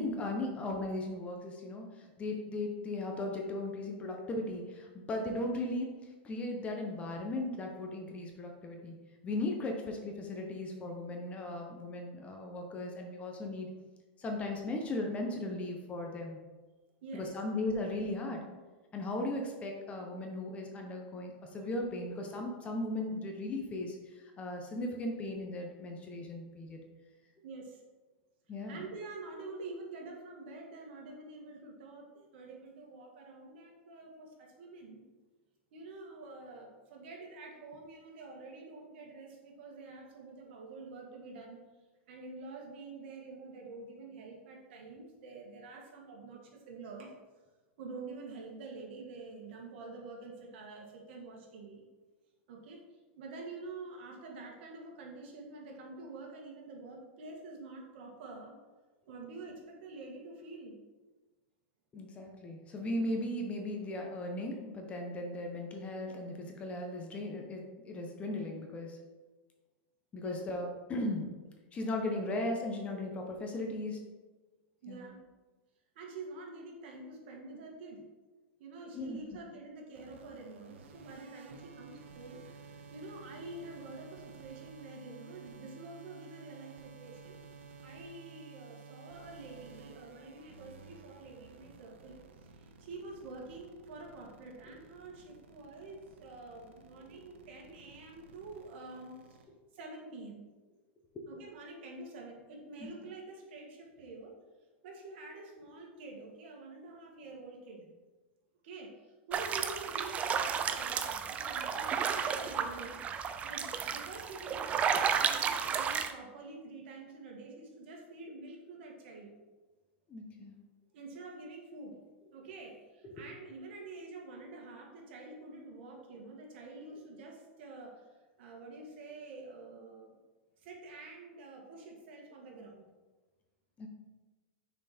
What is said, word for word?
Any organization works is, you know, they, they, they have the objective of increasing productivity, but they don't really create that environment that would increase productivity. We need crèche fac- facilities for women, uh, women uh, workers, and we also need sometimes menstrual, menstrual leave for them because Yes. some days are really hard. And how do you expect a woman who is undergoing a severe pain? Because some some women they really face uh, significant pain in their menstruation period. Yes. Yeah. And they are not able to even get up from bed. They are not even able to talk. They are not able to walk around. And uh, for such women, you know, uh, forget it at home. You know, they already don't get rest because they have so much of household work to be done. And in-laws being there, you know, they don't even help at times. They, there are some obnoxious in-laws who don't even help the lady. They dump all the work and sit uh, sit and watch T V. Okay, but then you know, after that kind of a condition, when they come to work and even the workplace is not proper, what do you expect the lady to feel? Exactly. So we maybe maybe they are earning, but then then their mental health and the physical health is drain it, it is dwindling because because the she's not getting rest and she's not getting proper facilities. Yeah. Yeah, and she's not getting time to spend with her kid. You know, she Yeah. leaves her kid in the care of her in-laws. So by the time she comes home, you know, I have heard of a situation where, you know, this has also been a real life situation. I uh, saw a lady, uh, I mean, I personally saw a lady in my circle. She was working for a corporate and her shift was uh, morning ten a m to um, seven p m. Okay, morning ten to seven. It may look like a straight shift to you, but she had a small kid, okay, a one and a half year old kid, okay, who was not able to get up uh, from bed and sit for a little. Like, because she could not even feed that child properly three times in a day, she used to just feed milk to that child Okay. instead of giving food. Okay, and even at the age of one and a half, the child couldn't walk. You know, the child used to just uh, uh, what do you say, uh, sit and uh, push itself on the ground.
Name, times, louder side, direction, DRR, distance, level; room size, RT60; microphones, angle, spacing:
voice 1, 0.0-5.9 6.2-9.0 9.2-13.7 14.2-16.4 17.1-18.4 18.9-26.8 28.5-28.8 61.9-69.0 70.1-71.3 71.7-74.0 74.9-75.0 78.9-79.2 97.1-97.2 120.1-120.5 123.0-123.2 133.8-133.9, left 2 dB, 20° left, 2 dB, 0.9 m, -37 dB
voice 2, 17.0-17.4 27.4-27.8 28.7-35.1 35.7-41.7 42.1-47.1 47.8-51.8 52.5-52.8 53.2-58.5 59.1-60.8 70.2-70.4 74.8-75.2 76.0-78.0 78.6-87.4 87.8-99.4 99.7-100.4 101.3-104.3 104.8-107.9 108.6-119.3 120.9-122.0 122.3-128.1 128.4-130.2 130.6-132.9, right 3 dB, 65° right, 0 dB, 1.8 m, -47 dB
sound 1, 80.0-99.4, right 5 dB, 80° right, 0.9 m, -53 dB
sound 2, 109.3-116.1, right 7 dB, 20° right, 0.4 m, -32 dB
6.4 x 4.4 x 4.3 m, 1.2 s
supercardioid pair, 145°, 6 cm